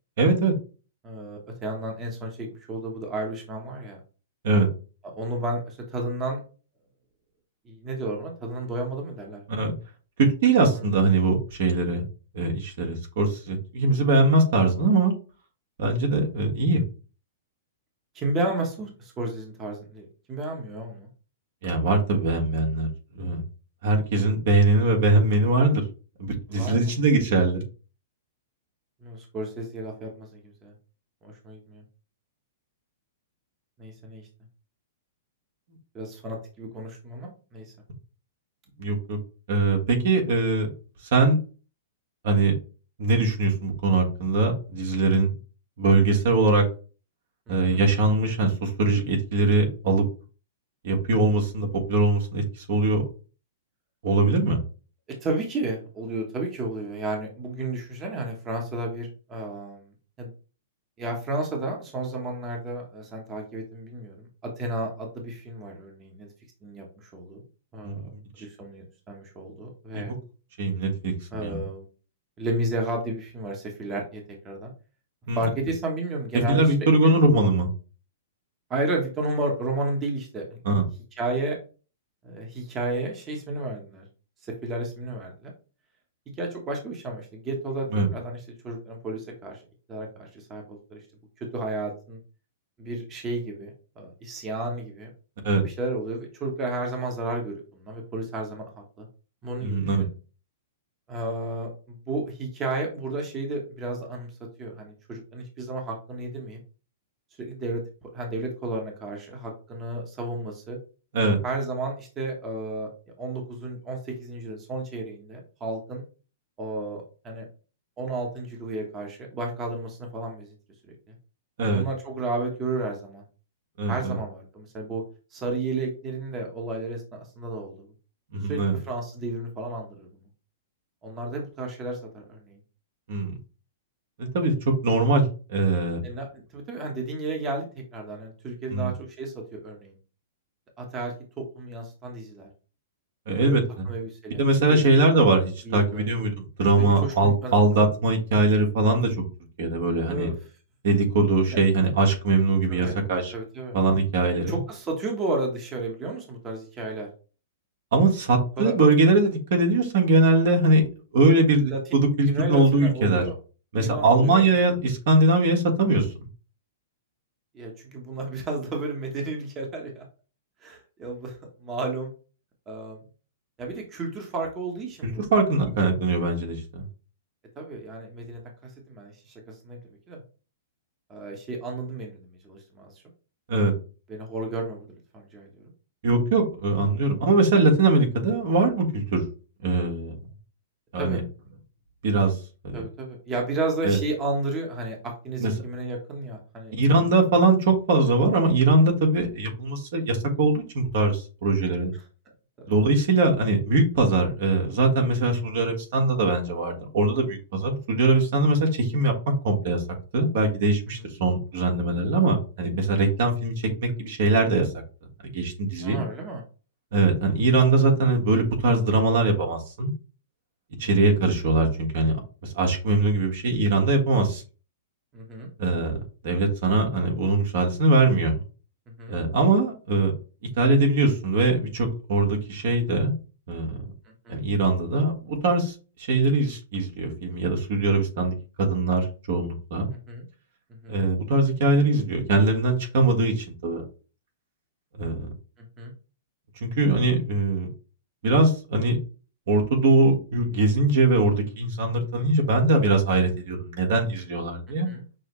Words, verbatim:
Evet, evet. Eee, öte yandan en son çekmiş olduğu bu The Irishman var ya, Evet. a onu ben, işte, tadından, iii, ne diyorlar ona? Tadından doyamadım mı derler? Evet. Kötü değil Eee, aslında, hani, bu şeyleri, eee, işleri Scorsese. Kimisi beğenmez tarzını ama bence de, eee, iyi. kim beğenmez Scor Scorsese'nin tarzını? Kim beğenmiyor ya onu? Ya, var tabii beğenmeyenler. Iıı, herkesin beğeneni ve beğenmeyeni vardır. Bu diziler Vardır. için de geçerli. Bilmiyorum, Scorsese'ye laf yapmasın kimse. Hoşuma gitmiyor. Neyse ne işte. Biraz fanatik gibi konuştum ama neyse. Yok, yok. Eee, peki, eee, sen, hani, ne düşünüyorsun bu konu hakkında? Dizilerin bölgesel olarak, Hı eee, hı. yaşanmış, hani, sosyolojik etkileri alıp yapıyor olmasında, popüler olmasında etkisi oluyor olabilir mi? E, tabii ki oluyor, tabii ki oluyor. Yani, bugün düşünsene, hani, Fransa'da bir, amm, ya ya, Fransa'da son zamanlarda, eee, sen takip ettin mi bilmiyorum. Athena adlı bir film var örneğin Netflix'in yapmış olduğu, aaa, Hımm, hiç prodüksiyonunu üstlenmiş olduğu ve, yok şeyim Netflix'im ya. eee, Les Misérables diye bir film var, Sefiller diye tekrardan. Hımm. Fark ettiysen bilmiyorum genelde Sefiller Victor sürekli. Hugo'nun romanı mı? Hayır, hayır, Victor Hugo romanı değil işte. Ha. Hikâye, eee, hikâyeye şey ismini verdiler, Sefiller ismini verdiler. Hikâye çok başka bir şey ama işte gettoda Evet. tekrardan, işte, çocukların polise karşı, iktidara karşı sahip oldukları, işte, bu kötü hayatın bir şeyi gibi, aaa, isyanı gibi Evet. bir şeyler oluyor ve çocuklar her zaman zarar görüyor bundan ve polis her zaman haklı. Bunun gibi Hımm, evet. düşün. Aaa, bu hikâye burada şeyi de biraz da anımsatıyor. Hani, çocukların hiçbir zaman hakkını yedirmeyip sürekli devleti po hani, devlet kollarına karşı hakkını savunması Evet. her zaman, işte, aaa, on dokuzun on sekizinci yüzyılın son çeyreğinde halkın, ooo, hani, on altıncı. Louis'e karşı başkaldırmasına falan benzetiyor sürekli ve Evet. bunlar çok rağbet görür her zaman. Evet, Her evet. zaman vardı. Mesela bu sarı yeleklerin de olayları esnasında da oldu bu. Hı hı, Sürekli bir evet. Fransız devrimini falan andırır bunu. Onlar da hep bu tarz şeyler satar örneğin. Hımm. E, tabii çok normal. Eee, E, na tabii, tabii, hani, dediğin yere geldik tekrardan. Hani, Türkiye'de daha ımm, çok şey satıyor örneğin, ataerkil toplumu yansıtan diziler, e, eee, elbette. takım Bir de elbiseli, mesela şeyler de beyzbol var. Hiç takip bıyıklı. ediyor muydun? Benim hiç Drama, hoşuma al gitmez onlar. aldatma hikâyeleri falan da çok Türkiye'de, böyle, hani, Öf, dedikodu, ya şey, hani, Aşk-ı Memnu gibi, tabii, Yasak Aşk tabii, tabii. falan E, hikâyeleri. çok da satıyor bu arada dışarıya biliyor musun bu tarz hikâyeler? Ama Sonra sattığı bölgelere de dikkat ediyorsan genelde, hani, öyle bir Latin dedikodu kültürünün Güney olduğu Latin'e ülkeler. oluyor. Mesela Yunan oluyor. Almanya'ya, İskandinavya'ya satamıyorsun. Ya, çünkü bunlar biraz daha böyle medeni ülkeler ya. Ya, bu malum. Emm, ya, bir de kültür farkı olduğu için Kültür burada. farkından kaynaklanıyor bence de işte. E, tabii, yani, medeniyetten kastettim ben işin şakasındayım tabii ki de. Eee, şey, anladın benim ne demeye çalıştığımı az çok. Evet. Beni hor görme burada lütfen rica ediyorum. Yok, yok, eee, anlıyorum ama mesela Latin Amerika'da var bu kültür. Eee, E, tabii. yani biraz, eee, Tabii, tabii. Ya, biraz da evet. şeyi andırıyor, hani, Akdeniz Mesela iklimine yakın ya, hani, şey. İran'da falan çok fazla var ama İran'da tabii yapılması yasak olduğu için bu tarz projelerin. Tabii. Dolayısıyla, hani, büyük pazar. Eee, zaten mesela Suudi Arabistan'da da bence vardır. Orada da büyük pazar. Suudi Arabistan'da mesela çekim yapmak komple yasaktı. Belki Hı değişmiştir hı. son düzenlemelerle ama, hani, mesela reklam filmi çekmek gibi şeyler de yasaktı. Hani, geçtim diziyi. A, öyle mi? Evet, hani, İran'da zaten, hani, böyle bu tarz dramalar yapamazsın. İçeriye karışıyorlar çünkü, hani, mesela Aşk-ı Memnu gibi bir şeyi İran'da yapamazsın. Hı hı. Eee, devlet sana, hani, bunun müsaadesini vermiyor. Hı hı. Eee, ama, ııı, ithal edebiliyorsun ve birçok oradaki şey de, ııı, Hı hı. yani İran'da da bu tarz şeyleri iz izliyor filmi ya da Suudi Arabistan'daki kadınlar çoğunlukla. Hı hı. Hı hı. Eee, bu tarz hikâyeleri izliyor. Kendilerinden çıkamadığı için tabii. Eee, Hı hı. çünkü, hani, ııı, biraz, hani, Orta Doğu'yu gezince ve oradaki insanları tanıyınca ben de biraz hayret ediyorum neden izliyorlar Hı diye. hı.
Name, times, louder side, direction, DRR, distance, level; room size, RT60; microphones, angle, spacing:
voice 1, 0.2-0.5 4.4-4.7 9.5-9.7 10.2-12.0 12.3-15.1 15.8-16.8 21.6-22.9 23.1-23.4 23.8-25.8 26.2-27.6 38.8-39.2 39.5-40.7 41.1-41.4 42.2-42.5 43.0-45.3 45.8-46.6 47.5-50.0 50.8-53.0 54.0-54.6 67.8-68.0 69.9-70.0 70.6-71.6 75.3-75.4 76.5-77.7 80.6-80.8 87.9-88.1 95.4-95.6 99.6-100.0 111.1-111.4 121.6-121.8 123.8-124.2 128.3-128.7 133.1-133.3 134.2-136.0 138.7-138.9 143.3-143.9 144.4-149.1 149.6-150.3 150.8-153.3 153.7-154.6 157.9-160.8 161.1-163.3 163.7-166.1 175.0-176.8 183.5-183.7 186.0-189.2 189.6-190.1 190.9-191.2 192.0-192.3 192.6-192.8 193.8-194.0 195.4-195.5 196.7-201.9 202.7-209.1 209.4-209.8 210.1-213.5 213.8-214.7 215.3-216.0 216.9-219.9 220.8-222.1 222.4-224.4 225.6-226.0 226.2-228.4 229.1-230.1 230.6-233.1 233.5-233.8 234.3-235.7 236.1-239.9 240.9-243.8 245.0-245.3 246.6-247.7 248.2-249.0 249.5-254.9, right 2 dB, 65° right, 1 dB, 1.4 m, -21 dB
voice 2, 1.0-4.0 5.1-6.4 7.7-9.4 10.7-10.9 18.1-21.1 26.5-26.9 29.0-30.7 31.2-31.8 33.8-34.3 35.9-37.6 47.5-47.8 55.2-60.3 61.0-66.3 66.6-67.4 67.7-68.1 68.4-70.1 71.3-71.8 72.4-74.7 75.3-76.7 78.7-80.6 81.2-81.6 82.2-84.0 84.6-85.5 86.4-89.6 89.9-91.0 91.5-92.2 92.8-95.1 95.6-98.6 99.0-99.1 99.4-100.1 101.1-104.3 104.6-106.6 107.4-107.8 108.1-110.8 111.4-112.9 113.2-116.0 116.6-117.5 118.0-120.5 121.1-121.2 121.7-123.2 123.9-125.0 125.3-127.0 127.4-127.7 128.4-130.3 131.0-132.6 136.0-140.0 140.8-142.5 143.4-143.6 143.8-144.4 144.7-144.8 145.6-146.1 146.8-147.8 150.1-150.3 151.5-151.6 152.7-152.9 153.3-153.8 154.5-157.1 158.6-158.7 161.6-162.0 162.3-163.3 163.8-164.5 167.5-170.0 170.6-172.1 172.7-173.0 173.6-175.2 177.6-179.8 180.1-180.2 181.1-182.9 184.1-185.6 191.0-191.2 192.7-196.7 212.8-213.0 215.8-216.4 221.0-221.2 225.1-225.5 229.0-229.2 234.2-234.4 239.9-240.2 240.7-241.0 245.6-245.9 254.9-255.0, right 2 dB, 20° right, 1 dB, 1.1 m, -32 dB
6.3 x 2.2 x 3.0 m, 0.34 s
hypercardioid pair, 145°, 0 cm